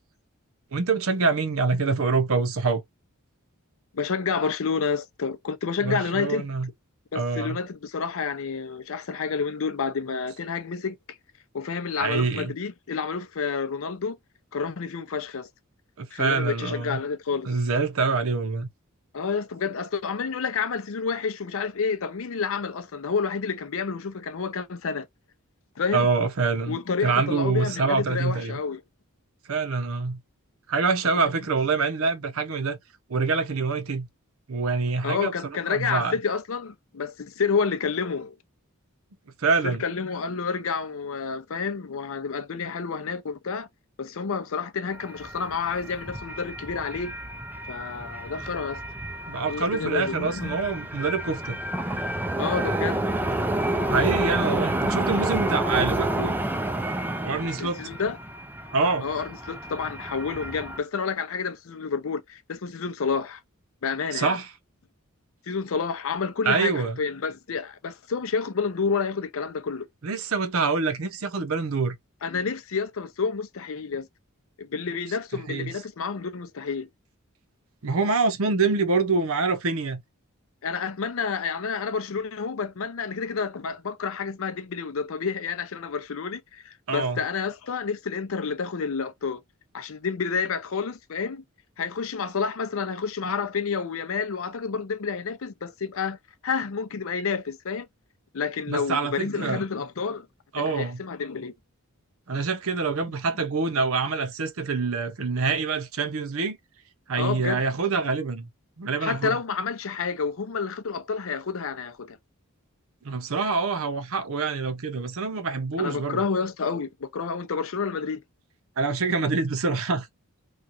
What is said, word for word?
وانت بتشجع مين على كده في اوروبا والصحاب؟ بشجع برشلونة يا اسطى، كنت بشجع اليونايتد. برشلونة. بس اه. اليونايتد بصراحة يعني مش أحسن حاجة اليومين دول بعد ما تنهاج مسك. وفاهم اللي عملوه في حقيقي. مدريد، اللي عملوه في رونالدو. كرهني فيهم فشخ يا اسطى. خلاني ما بقتش فعلا أشجع اه. اليونايتد خالص. زعلت قوي عليه والله. اه يا اسطى بجد، اصل عمالين يقول لك عمل سيزون وحش ومش عارف ايه. طب مين اللي عمل اصلا؟ ده هو الوحيد اللي كان بيعمل وشوفه، كان هو كام سنة. فاهم. اه فعلا والطريقة كان اللي طلعوه عنده بيها من اليونايتد طريقة سبعة وتلاتين وحشة تقريبا. قوي. فعلا اه. حاجة وحشة قوي على فكرة والله، مع ان لاعب بالحجم ده ورجع لك اليونايتد، ويعني حاجة اه كان كان بصراحة راجع على تزعل. السيتي اصلا، بس السير هو اللي كلمه. السير فعلا. كلمه وقال له ارجع وفاهم وهتبقى الدنيا حلوه هناك وبتاع. بس هم بصراحه تين هاج كان مشخصنها معاه، عايز يعمل نفسه مدرب كبير عليه. فده خرا يا اسطى. خلى عقلوه في الدنيا باظت. الاخر اصلا هو مدرب كفتة. اه ده بجد. حقيقي يعني والله. شفت الموسم بتاع ارني سلوت؟ السيزون ده. اه. اه ارن سلوت طبعا حولهم جامد، بس انا اقول لك على حاجه، ده مش سيزون ليفربول، ده اسمه سيزون صلاح. بامانه يعني. صح. سيزون صلاح عمل كل حاجه ايوه. حرفيا، بس بس هو مش هياخد بالون دور ولا هياخد الكلام ده كله. لسه كنت هقول لك نفسي ياخد البالون دور. انا نفسي يا اسطى، بس هو مستحيل يا اسطى. باللي بينافسهم، باللي مستحيل. بينافس معاهم دول مستحيل. ما هو معاه عثمان ديمبلي برضو ومعاه رافينيا. انا اتمنى يعني، انا انا برشلوني اهو، بتمنى انا كده كده بكره حاجه اسمها ديمبلي، وده طبيعي يعني عشان انا برشلوني. بس اه. انا يا اسطى نفسي الانتر اللي تاخد الابطال. عشان ديمبلي ده يبعد خالص فاهم. هيخش مع صلاح مثلا، هيخش مع رافينيا ويامال، واعتقد برضه ديمبلي هينافس، بس يبقى ها ممكن يبقى ينافس فاهم. لكن بس لو على باريس اللي فكرة خدت الابطال هتبقى اه، هيحسمها ديمبلي. انا شايف كده لو جاب حتى جون او عمل اسيست في ال- في النهائي بقى في الشامبيونز ليج، اه هي... بجد. هياخدها غالبا. غالبا حتى لو هياخدها. ما عملش حاجه وهم اللي خدوا الابطال هياخدها يعني هياخدها. انا بصراحة اه هو حقه يعني لو كده، بس انا ما انا بحبوش برضو. بكرهه يا اسطى قوي، بكرهه قوي. انت برشلونه ولا مدريد؟ انا بشجع مدريد بصراحة.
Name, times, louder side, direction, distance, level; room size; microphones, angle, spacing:
voice 1, 0.7-2.8 5.8-6.7 7.1-7.6 12.0-12.5 16.0-17.0 17.4-18.7 25.9-26.8 27.0-28.6 29.5-30.2 30.7-32.8 33.1-34.1 34.5-35.3 35.7-36.2 39.4-39.8 49.3-51.6 53.8-56.4 57.2-57.8 58.7-59.1 64.1-64.5 66.4-67.0 70.0-72.0 75.3-75.7 77.8-80.0 86.9-87.2 98.7-99.6 100.5-101.0 102.3-106.6 107.1-108.5 108.8-109.4 113.0-116.2 118.8-120.1, right 4 dB, 70° right, 0.7 m, -25 dB
voice 2, 3.9-6.5 7.1-11.2 11.5-14.2 14.5-15.5 16.1-17.5 19.1-25.1 25.8-26.1 26.7-28.8 31.2-31.3 35.0-38.4 39.6-43.7 44.0-47.1 47.7-48.8 49.5-50.6 52.4-53.0 57.6-58.2 59.0-63.4 63.8-64.4 65.5-69.9 72.2-74.1 74.6-76.9 80.6-89.4 89.7-91.4 91.8-96.2 96.4-97.9 98.3-100.3 100.6-101.5 107.2-107.6 109.0-112.2 115.8-118.2, left 5 dB, 65° left, 0.5 m, -29 dB
sound 1, 44.9-60.8, right 1 dB, 10° right, 0.4 m, -30 dB
3.0 x 2.4 x 2.4 m
head